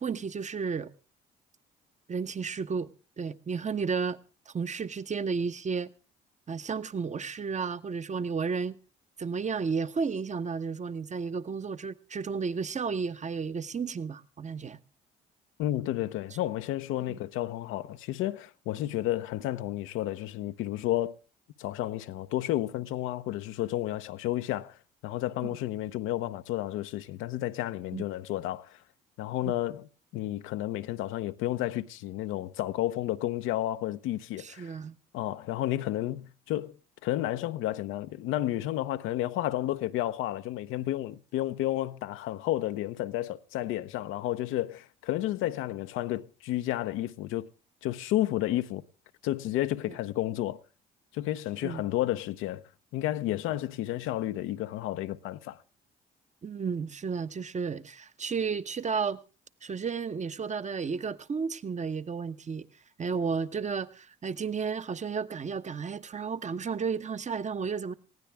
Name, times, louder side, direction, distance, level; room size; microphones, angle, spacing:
voice 1, 0.0-0.9 2.1-2.9 3.2-4.2 4.5-5.9 6.5-8.8 9.2-14.8 17.1-17.2 27.9-28.0 34.4-35.0 51.6-51.8 56.4-59.2 59.6-62.7 63.0-67.9, right 5 dB, 35° right, 1.1 m, -32 dB
voice 2, 15.6-21.1 21.6-24.8 25.0-28.8 29.2-29.9 30.1-34.7 35.1-36.8 37.0-47.5 47.8-48.8 49.2-50.6 51.1-52.6 52.9-55.6, left 14 dB, 75° left, 0.7 m, -31 dB
20.0 x 15.5 x 3.5 m
hypercardioid pair, 60°, 21 cm